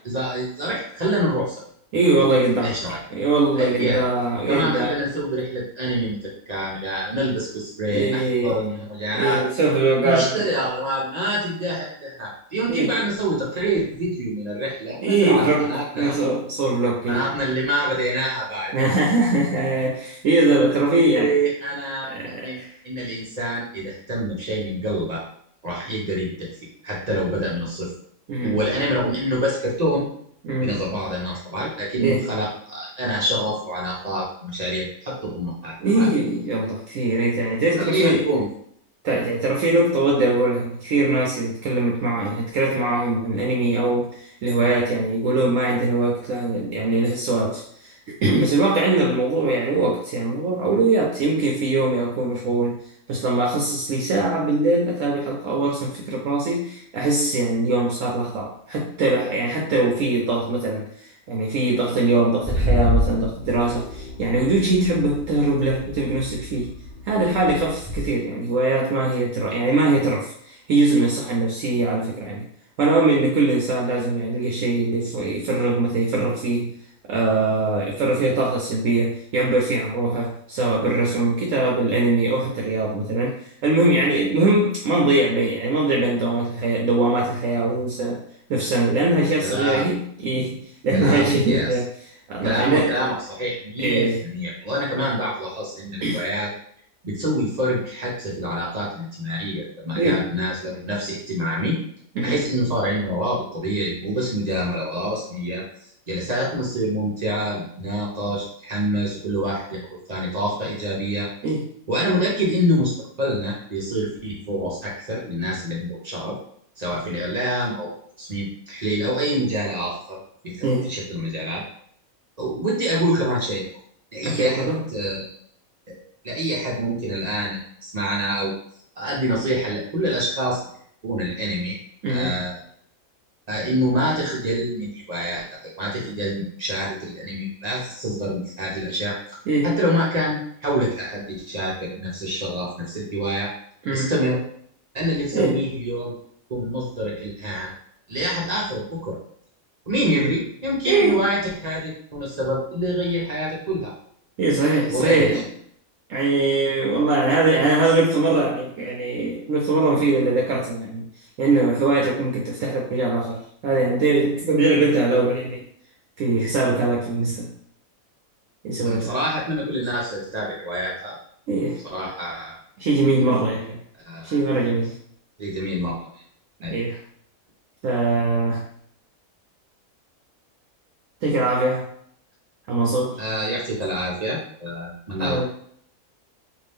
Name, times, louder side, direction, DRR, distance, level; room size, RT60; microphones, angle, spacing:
voice 1, 0.0-1.6 2.6-3.0 3.6-4.0 4.5-9.5 10.0-16.2 17.1-18.7 20.7-25.2 25.6-26.5 26.8-27.9 28.4-30.1 30.6-36.1 37.8-38.5 89.4-89.9 90.9-91.7 92.4-96.5 97.0-101.8 102.2-105.6 106.1-109.8 110.1-111.3 111.9-116.4 116.8-117.9 118.2-120.2 120.4-120.6 120.8-121.6 122.4-123.6 124.1-125.3 125.9-126.0 126.2-128.5 129.0-130.7 131.0-131.8 132.1-132.6 133.5-135.4 135.8-139.2 139.6-143.5 143.9-144.4 144.9-146.1 146.5-147.7 148.1-149.2 149.9-153.9 154.9-155.4 168.8-171.2 171.8-172.6 174.0-174.4 175.4-176.1 176.6-176.8 183.2-185.5, equal, 40° right, -4 dB, 0.6 m, -26 dB
voice 2, 1.9-2.8 3.1-4.9 7.9-8.6 9.1-10.4 12.7-13.0 15.0-17.2 18.7-21.4 22.1-22.8 28.3-28.6 30.4-30.8 32.0-32.3 35.8-38.3 39.0-48.0 48.2-52.8 53.1-66.7 67.0-72.4 72.8-76.7 77.1-83.4 83.6-88.2 88.5-91.9 92.3-93.0 93.8-94.2 96.0-96.2 100.0-100.3 102.2-102.4 111.4-111.7 120.6-120.9 124.2-124.9 132.0-132.4 139.5-139.8 143.8-144.1 145.3-145.6 150.1-150.3 150.9-151.2 154.4-155.4 156.1-161.1 161.4-165.6 166.2-167.5 168.6-169.1 171.5-171.8 172.8-173.8 174.2-175.0 176.7-177.0 177.8-178.7 181.2-181.9 182.7-183.2 185.2-185.5, right 2 dB, 70° right, -1 dB, 0.9 m, -21 dB
sound 1, 62.4-68.1, left 1 dB, 45° left, 0.9 m, -27 dB
2.7 x 2.5 x 3.4 m, 0.65 s
omnidirectional pair, 1.5 m